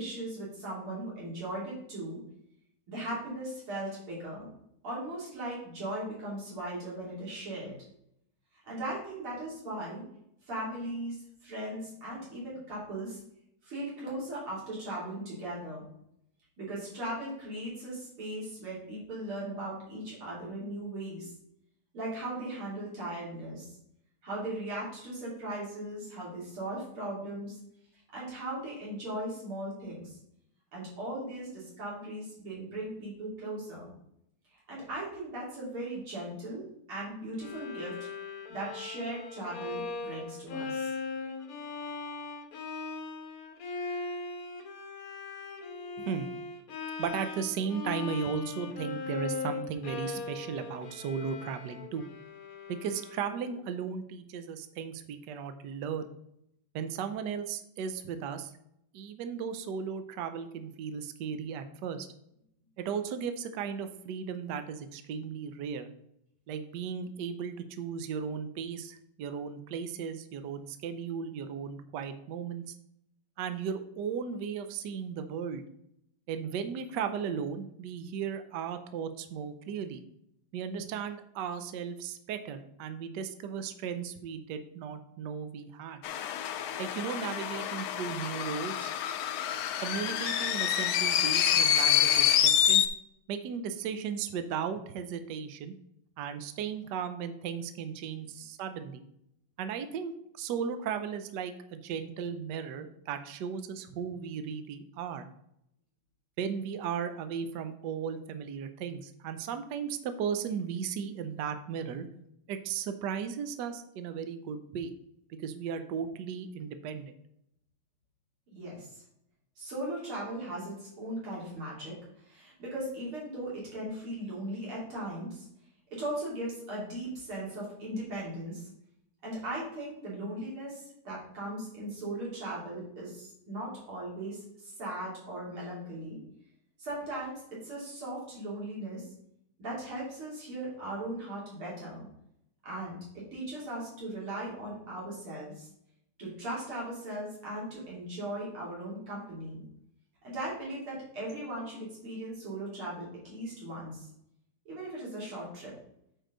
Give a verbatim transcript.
dishes with someone who enjoyed it too, the happiness felt bigger, almost like joy becomes wider when it is shared. And I think that is why families, friends, and even couples feel closer after traveling together. Because travel creates a space where people learn about each other in new ways, like how they handle tiredness, how they react to surprises, how they solve problems, and how they enjoy small things. And all these discoveries bring bring people closer. And I think that's a very gentle and beautiful gift that shared travel brings to us. Hmm. But at the same time, I also think there is something very special about solo traveling too. Because traveling alone teaches us things we cannot learn when someone else is with us, even though solo travel can feel scary at first. It also gives a kind of freedom that is extremely rare, like being able to choose your own pace, your own places, your own schedule, your own quiet moments, and your own way of seeing the world. And when we travel alone, we hear our thoughts more clearly. We understand ourselves better and we discover strengths we did not know we had. Like, you know, navigating through new roads, communicating in a simple ways when language is different, making decisions without hesitation, and staying calm when things can change suddenly. And I think solo travel is like a gentle mirror that shows us who we really are when we are away from all familiar things. And sometimes the person we see in that mirror, it surprises us in a very good way because we are totally independent. Yes, solo travel has its own kind of magic because even though it can feel lonely at times, it also gives a deep sense of independence. And I think the loneliness that comes in solo travel is not always sad or melancholy. Sometimes it's a soft loneliness that helps us hear our own heart better, and it teaches us to rely on ourselves, to trust ourselves, and to enjoy our own company. And I believe that everyone should experience solo travel at least once, even if it is a short trip,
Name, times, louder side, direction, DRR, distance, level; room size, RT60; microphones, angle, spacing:
voice 1, 0.0-2.2 2.9-4.5 4.8-7.7 8.7-10.0 10.5-13.2 13.6-15.8 16.6-21.3 21.9-23.8 24.2-27.6 28.1-30.2 30.7-33.9 34.5-38.1 38.5-40.9 118.5-119.0 119.6-125.5 125.9-128.7 129.2-136.2 136.8-139.1 139.6-142.1 142.6-145.7 146.2-149.6 150.2-154.1 154.7-155.8, right 1 dB, 90° right, -6 dB, 4.0 m, -38 dB
Bowed string instrument, 37.4-53.5, left 4 dB, 55° left, 1.1 m, -39 dB
voice 2, 46.0-46.3 47.0-52.1 52.7-56.1 56.7-58.5 58.9-62.1 62.8-65.9 66.5-72.8 73.4-75.6 76.3-80.0 80.5-86.0 86.8-88.9 89.8-92.8 93.3-95.8 96.2-99.0 99.6-105.3 106.4-112.1 112.5-114.9 115.3-117.1, right 7 dB, 65° right, 9 dB, 1.2 m, -36 dB
sound 1, 86.0-92.9, left 10 dB, 80° left, 1.5 m, -27 dB
8.9 x 4.8 x 3.8 m, 0.75 s
omnidirectional pair, 2.3 m